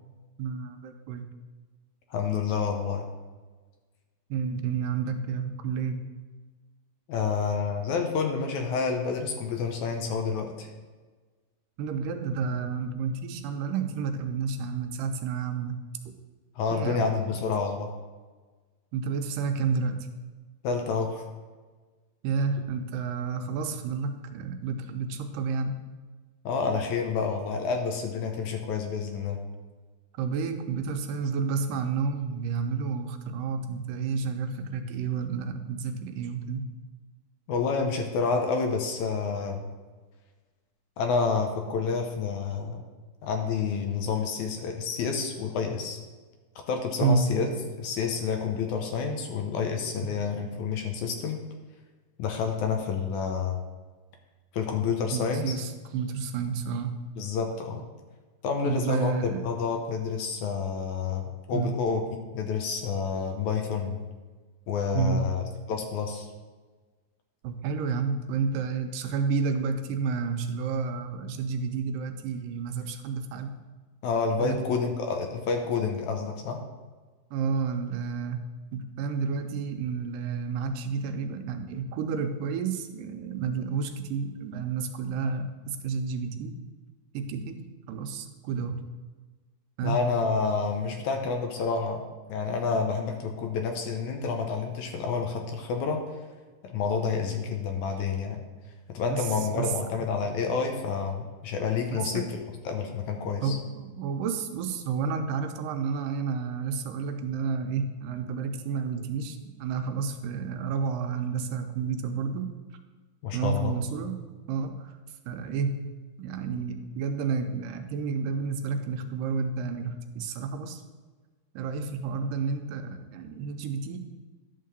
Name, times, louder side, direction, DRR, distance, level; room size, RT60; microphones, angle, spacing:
voice 1, 0.4-1.2 4.3-6.1 11.8-15.8 16.1-16.2 16.7-17.4 18.9-20.1 22.2-25.8 30.2-36.7 47.0-47.4 55.1-57.0 58.6-59.5 61.5-61.8 64.9-65.4 67.4-73.6 74.4-74.7 77.3-78.4 78.7-86.6 87.1-87.6 87.9-88.8 89.8-90.0 99.1-99.3 99.5-99.8 101.9-102.3 103.4-112.5 113.3-114.2 114.5-115.0 115.3-115.8 116.2-120.8 121.5-124.0, right 5 dB, 90° right, 6 dB, 2.4 m, -30 dB
voice 2, 2.1-3.1 7.1-10.7 16.6-17.9 20.6-21.3 26.5-29.4 37.5-39.7 41.0-42.8 43.2-46.0 46.7-47.5 47.8-51.4 52.2-53.6 54.5-55.6 57.2-57.8 58.4-59.1 59.4-62.0 62.3-64.1 64.7-65.4 65.7-66.3 74.0-76.6 89.8-96.3 96.6-98.4 98.9-102.3 102.6-103.6 113.2-113.7, left 5 dB, 70° left, 4 dB, 2.1 m, -29 dB
11.0 x 3.7 x 6.8 m, 1.3 s
omnidirectional pair, 3.8 m